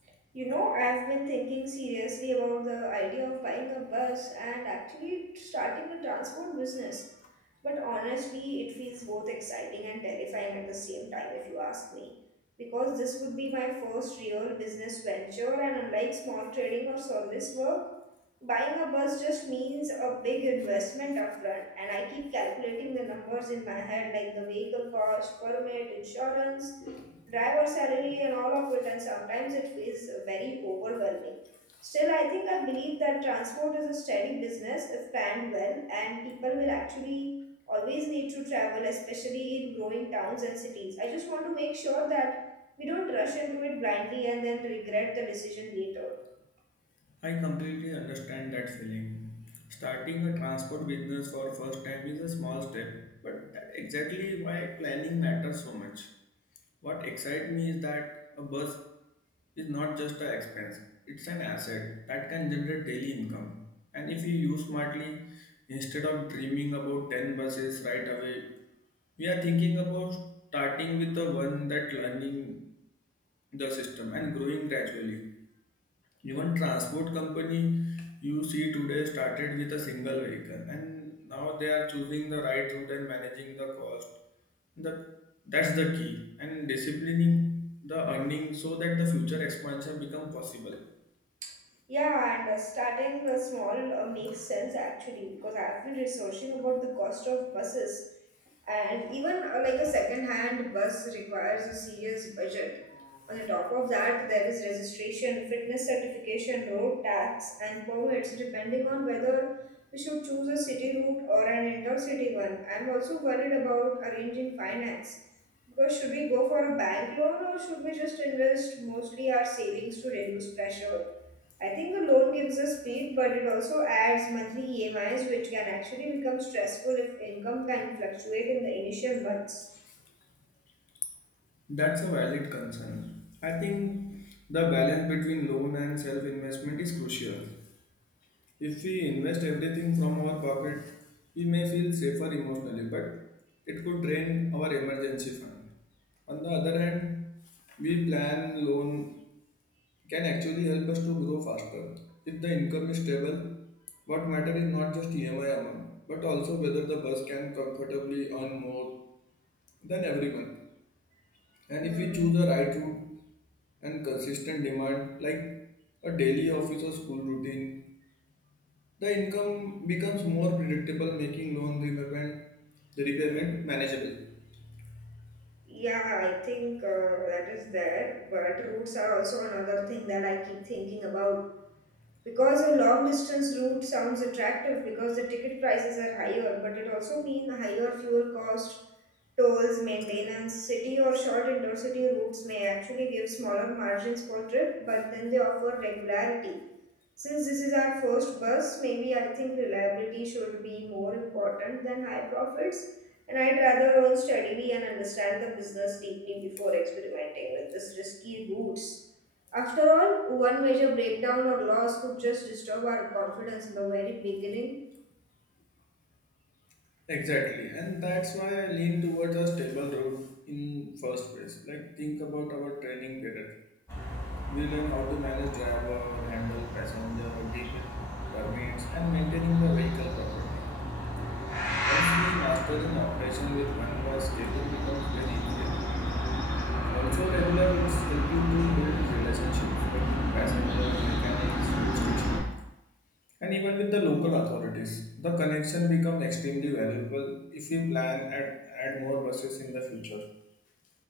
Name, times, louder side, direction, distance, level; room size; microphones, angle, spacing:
voice 1, 0.3-7.0 7.6-12.1 12.6-17.9 18.4-26.7 27.3-31.4 31.8-37.3 37.7-42.4 42.8-46.2 91.4-91.5 91.9-98.0 98.7-102.7 103.3-109.5 109.9-115.1 115.8-121.0 121.6-129.6 161.8-162.3 175.7-181.4 182.3-188.8 189.4-196.6 197.2-202.8 203.3-209.0 209.5-214.8, right 1 dB, 45° right, 0.6 m, -30 dB
voice 2, 47.2-49.3 49.8-56.1 56.8-58.8 59.6-60.8 61.1-63.6 63.9-68.5 69.2-70.3 70.5-72.6 73.5-75.2 76.2-84.0 84.8-85.0 85.5-90.8 102.9-103.4 131.7-134.2 134.5-137.5 138.6-140.9 141.4-143.2 143.7-145.6 146.3-147.3 147.8-149.1 150.1-152.0 152.3-153.6 154.1-159.0 159.8-160.5 161.7-163.1 163.8-165.6 166.0-167.9 169.0-172.4 173.0-174.2 217.1-223.5 224.5-227.9 228.3-230.7 231.8-235.7 236.9-242.4 243.4-250.3, left 3 dB, 50° left, 0.4 m, -32 dB
Small Train, 223.9-242.4, equal, 15° left, 0.9 m, -31 dB
4.4 x 2.3 x 3.9 m
head